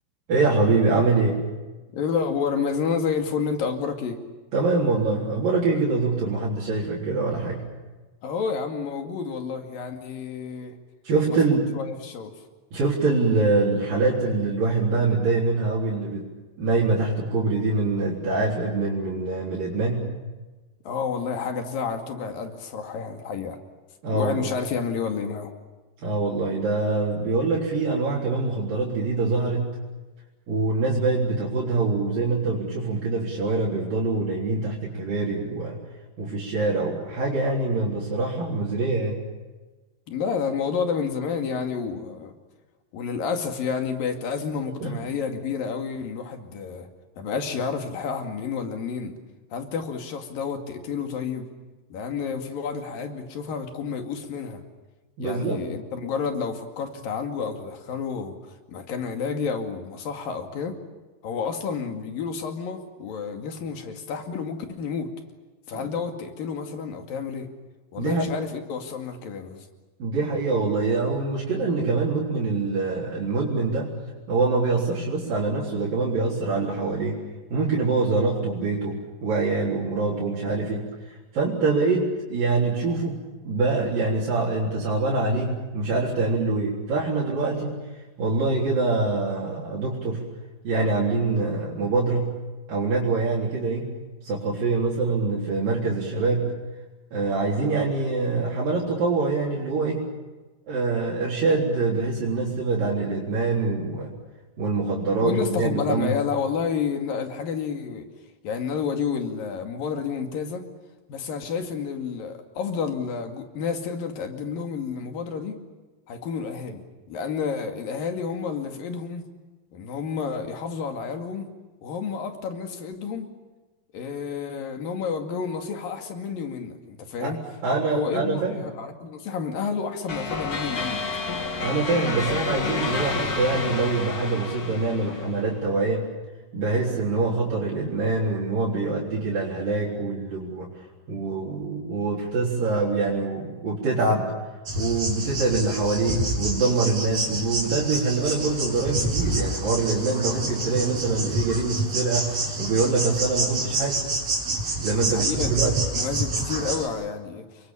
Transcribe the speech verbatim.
ايه يا حبيبي عامل ايه؟ ايه الاخبار؟ ما انا زي الفل. انت اخبارك ايه؟ تمام والله، اخبارك ايه كده يا دكتور؟ محدش شايفك كده ولا حاجه. اهو يا عم موجود والله يعني. شفت مسحول ال... شويه في الشغل. شفت ال... الحالات اللي الواحد بقى متضايق منها قوي، اللي بت... نايمه تحت الكوبري دي من التعافي من من من الادمان. اه والله حاجه تزعل توجع القلب الصراحه يعني الحقيقه. اه الواحد مش والله. عارف يعمل ايه ولا ايه معاهم. اه والله، ده بيقول لك في انواع كمان مخدرات جديده ظهرت، والناس بقت بتاخدها، وزي ما انت بتشوفهم كده في الشوارع بيفضلوا نايمين تحت الكباري و... وفي الشارع، وحاجه يعني بصراحه مزريه يعني. لا لا، الموضوع ده من زمان يعني و... وللاسف يعني بقت ازمه مجتمعيه كبيره قوي. الواحد آه، ما بقاش يعرف يلحقها منين ولا منين. هل تاخد الشخص دوت تقتله طيب؟ لان في بعض الحالات بتشوفها بتكون ميؤوس منها. يعني بالظبط. انت مجرد لو فكرت تعالجه او تدخله مكان علاجي او مصحة او كده، هو اصلا بيجيله صدمة وجسمه مش هيستحمل وممكن يموت. فهل دوت تقتله مثلا او تعمل ايه؟ دي والله مش حقيقة. عارف ايه اللي وصلنا لكده بس. دي حقيقة والله. يا- هو المشكلة إن كمان مدمن ال- المدمن ده هو ما بيأثرش بس على نفسه، ده كمان بيأثر على اللي حواليه، وممكن يبوظ علاقته ببيته وعياله ومراته ومش عارف إيه. فأنت بقيت يعني تشوفه بقى، يعني صعب، أنت صعبان عليه ومش عارف تعمل له إيه. فإحنا دلوقتي والله كده يا دكتور، يعني عاملين مبادرة أو ندوة يعني كده إيه ثقافية مثلا في مركز الشباب. آه، عايزين يعني آه، حملات تطوع، يعني اللي هو ايه آه، ارشاد بحيث الناس تبعد عن الادمان و- والمخدرات والناس وان هي تاخد بالها من بتدمر. عيالها والله. الحاجة دي يعني الندوة دي والمبادرة دي ممتازة. بس أنا شايف إن ال- أفضل جو- ناس تقدر تقدم لهم المبادرة دي هيكونوا الأهالي، لأن الأهالي هم اللي في إيدهم إن هم يحافظوا على عيالهم، وهم أكتر ناس في إيدهم آه، إن هم يوجهوا النصيحة أحسن مني ومنك. أنت فاهم؟ هو انا انا ابنه فاهم. هياخد النصيحة من أهله أحسن ما ياخدها مني ومنك. انا فاهم، بس احنا عايزين اللي هو حتى يعني لو بحاجه بسيطه نعمل حملات توعيه، بحيث ان هو خطر الادمان وان هو بيؤديك الى الهلاك وال... و... و... وبتص يعني وبتتعب وبتتعب اللي حواليك وبتدمر الناس، وبتأدي خلي بالك برضه لضرائب كتير. يعني حوار الادمان ده ممكن تلاقي مثلا ان في جريمه سرقه وبيقول لك اصل انا ما كنتش حاسس، زي ما انت بتشوف حقيقة دلوقتي. نماذج كتير قوي يعني.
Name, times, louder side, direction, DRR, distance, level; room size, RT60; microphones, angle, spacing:
voice 1, 0.3-1.4 4.5-7.7 11.0-11.8 12.7-16.3 16.6-20.1 24.0-24.5 26.0-29.7 30.5-35.8 36.2-39.2 44.8-45.0 55.2-55.6 65.7-65.9 68.0-68.3 70.0-73.9 74.3-77.2 77.5-87.8 88.2-90.2 90.6-92.4 92.7-93.9 94.2-96.5 97.1-100.1 100.7-104.1 104.6-106.2 127.2-127.4 127.6-128.6 131.6-136.1 136.5-140.7 141.1-144.3 144.8-154.1 154.8-155.8, right 3 dB, 65° right, -5 dB, 5.4 m, -24 dB
voice 2, 1.9-4.2 8.2-10.8 11.3-11.4 11.7-12.3 20.9-23.6 24.1-25.5 40.1-42.3 42.9-46.9 47.2-49.1 49.5-51.5 51.9-54.6 55.2-60.8 61.2-65.1 65.7-67.5 67.9-69.7 105.2-108.1 108.4-110.7 111.1-115.6 116.1-119.2 119.7-121.5 121.8-123.3 123.9-127.4 127.9-131.0 155.0-155.6 155.9-157.7, left 6 dB, 70° left, 5 dB, 4.0 m, -30 dB
sound 1, 130.1-135.6, left 4 dB, 35° left, 1.8 m, -30 dB
sound 2, 144.7-156.9, right 2 dB, 40° right, 5.7 m, -28 dB
29.5 x 23.0 x 7.2 m, 1.2 s
omnidirectional pair, 4.2 m